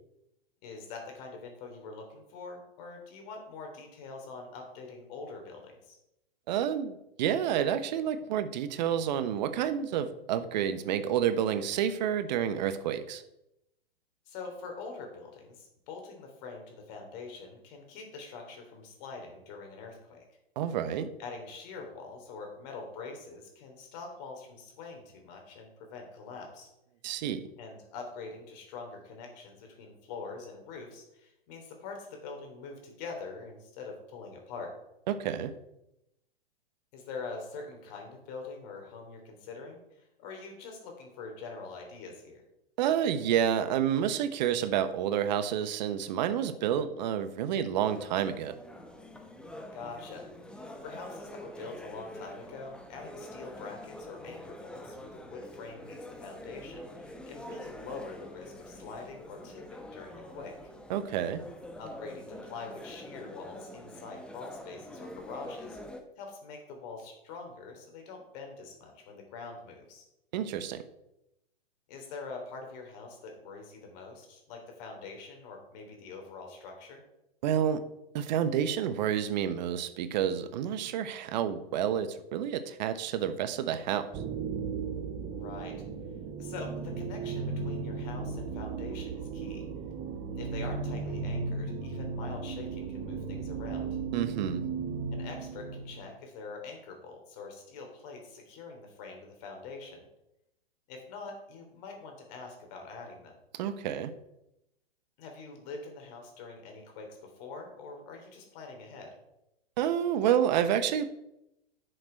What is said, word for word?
Is that the kind of info you were looking for, or do you want more details on updating older buildings? Um, yeah, I'd actually like more details on what kinds of upgrades make older buildings safer during earthquakes. So, for older buildings, bolting the frame to the foundation can keep the structure from sliding during an earthquake. All right. Adding shear walls or metal braces can stop walls from swaying too much and prevent collapse. I see. And upgrading to stronger connections between floors and roofs means the parts of the building move together instead of pulling apart. Okay. Is there a certain kind of building or home you're considering? Or are you just looking for general ideas here? Uh, yeah, I'm mostly curious about older houses since mine was built a really long time ago. Gotcha. For houses that were built a long time ago, adding steel brackets or anchor bolts with a wood frame against the foundation can really lower the risk of sliding or tipping during a quake. Okay. Upgrading to plywood shear walls inside crawl spaces or garages helps make the walls stronger so they don't bend as much when the ground moves. Interesting. Is there a part of your house that worries you the most, like the foundation or maybe the overall structure? Well, the foundation worries me most because I'm not sure how well it's really attached to the rest of the house. Right. So, the connection between your house and foundation is key. If they aren't tightly anchored, even mild shaking can move things around. Mm-hmm. An expert can check if there are anchor bolts or steel plates securing the frame to the foundation. If not, you might want to ask about adding them. Okay. Have you lived in the house during any quakes before, or are you just planning ahead? Oh, well, I've actually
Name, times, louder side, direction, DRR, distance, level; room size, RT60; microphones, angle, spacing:
voice 1, 0.6-6.0 14.2-20.2 21.2-26.7 27.6-34.8 36.9-42.4 49.7-50.3 50.6-60.6 61.8-65.8 66.2-70.0 71.9-77.0 85.3-85.8 86.4-89.7 90.3-93.9 95.1-100.0 100.9-103.3 105.2-109.2, left 4 dB, 45° left, 2 dB, 3.3 m, -44 dB
voice 2, 6.5-13.2 20.6-21.1 27.0-27.4 35.1-35.5 42.8-48.6 60.9-61.4 70.3-70.8 77.4-77.8 78.1-84.1 94.1-94.6 103.5-104.1 109.8-111.0, right 9 dB, 45° right, 11 dB, 1.0 m, -29 dB
sound 1, 47.9-66.0, left 1 dB, 5° left, 0.9 m, -46 dB
sound 2, 84.1-96.1, right 5 dB, 25° right, 1.0 m, -36 dB
10.5 x 6.7 x 4.4 m, 0.86 s
figure-of-eight pair, 110°, 30 cm